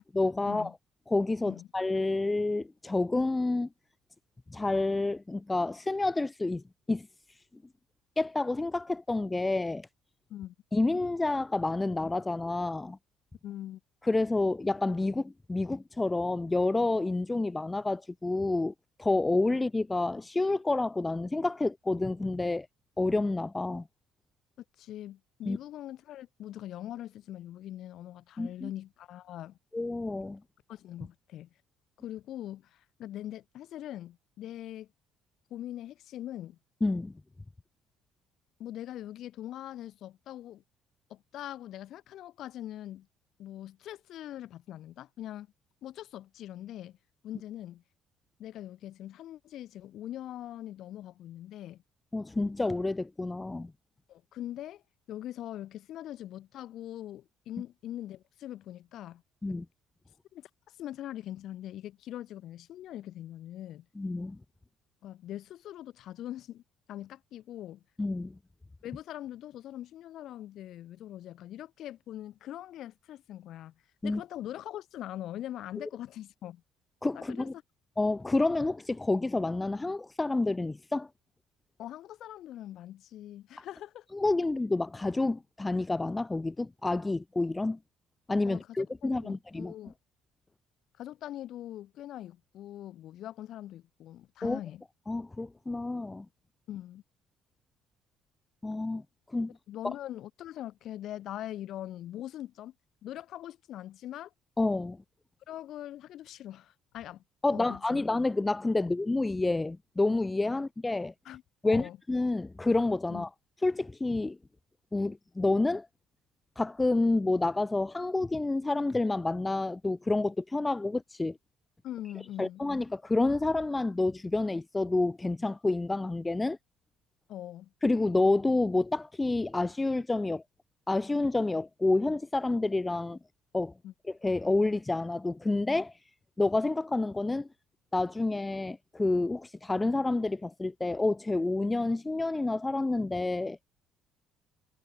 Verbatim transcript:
너가 거기서 잘 적응, 잘, 그러니까 스며들 수 있, 있겠다고 생각했던 게 음, 이민자가 많은 나라잖아. 음, 그래서 약간 미국, 미국처럼 여러 인종이 많아가지고 더 어울리기가 쉬울 거라고 나는 생각했거든. 근데 어렵나 봐. 그렇지. 음. 미국은 차라리 모두가 영어를 쓰지만 여기는 언어가 다르니까 오. 어려워지는 것 같아. 그리고 그러니까 내, 내- 사실은 내 고민의 핵심은 응, 뭐 내가 여기에 동화될 수 없다고 없다고 내가 생각하는 것까지는 뭐 스트레스를 받진 않는다. 그냥 뭐 어쩔 수 없지 이런데 문제는 내가 여기에 지금 산지 지금 오 년이 넘어가고 있는데 어, 진짜 오래됐구나. 어, 근데 여기서 이렇게 스며들지 못하고 있, 있는 내 모습을 보니까 응, 시간이 짧았으면 차라리 괜찮은데 이게 길어지고 만약에 십 년 이렇게 되면은 응, 뭔가 내 스스로도 자존감이 깎이고 응. 외부 사람들도 저 사람 십 년 살았는데 왜 저러지? 약간 이렇게 보는 그런 게 스트레스인 거야. 근데 응. 그렇다고 노력하고 싶진 않아. 왜냐면 안 될 것 같아서. 그, 나 그럼, 그래서 어, 그러면 혹시 거기서 만나는 한국 사람들은 있어? 어, 한국 사람들은 많지. 한국인들도 막 가족 단위가 많아, 거기도? 아기 있고 이런? 아니면 어, 가족 젊은 사람들이 막, 단위도 가족 단위도 꽤나 있고 뭐 유학 온 사람도 있고 뭐 오, 다양해. 아, 그렇구나. 음. 아, 그럼, 막, 너는 어떻게 생각해? 내 나의 이런 모순점? 노력하고 싶진 않지만 어. 노력을 하기도 싫어. 아니, 아, 어, 어, 나, 그치. 아니, 나는, 그- 나 근데 너무 이해해. 너무 이해하는 게, 어, 왜냐면 그런 음, 거잖아. 솔직히, 우, 너는 가끔 뭐 나가서 한국인 사람들만 만나도 그런 것도 편하고, 그치? 음, 잘 음, 통하니까 그런 사람만 너 주변에 있어도 괜찮고, 인간관계는? 어, 그리고 너도 뭐 딱히 아쉬울 점이 없, 아쉬운 점이 없고, 현지 사람들이랑 어, 음, 이렇게 어울리지 않아도. 근데 너가 생각하는 거는 나중에 그 혹시 다른 사람들이 봤을 때, 어, 쟤 오 년, 십 년이나 살았는데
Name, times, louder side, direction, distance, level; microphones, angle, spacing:
voice 1, 0.1-0.7 1.1-3.7 4.5-7.1 8.2-9.9 10.7-13.0 14.1-18.7 19.0-22.7 23.0-23.8 25.5-25.6 28.4-28.7 29.7-30.4 36.8-37.1 52.1-53.7 59.4-59.7 64.0-64.4 68.0-68.4 74.0-74.2 75.8-75.9 77.0-77.5 78.0-81.1 84.1-87.8 88.3-89.7 94.4-94.6 95.1-96.3 98.6-99.0 99.3-99.6 104.6-105.0 107.4-111.1 111.6-113.3 113.6-114.4 114.9-115.9 116.6-121.4 122.4-126.6 127.8-130.4 130.9-133.2 133.5-133.7 134.2-135.9 136.4-137.5 137.9-143.6, left 2 dB, 15° left, 0.9 m, -29 dB
voice 2, 13.4-13.8 24.8-29.6 30.7-31.5 32.0-34.9 35.5-36.6 38.6-40.6 41.1-43.1 43.4-45.5 45.8-47.0 47.2-47.8 48.4-51.8 54.1-54.8 55.1-59.2 59.5-59.6 60.3-63.9 65.0-66.6 66.9-67.8 68.8-73.7 74.0-76.6 77.1-77.5 81.8-84.0 88.4-89.9 91.0-94.8 96.7-97.0 99.7-102.7 103.0-104.3 105.5-108.0 108.8-108.9 111.2-112.0 113.1-113.2 121.8-122.6 127.3-127.7 133.8-133.9, left 12 dB, 65° left, 2.6 m, -42 dB
cardioid pair, 105°, 0 cm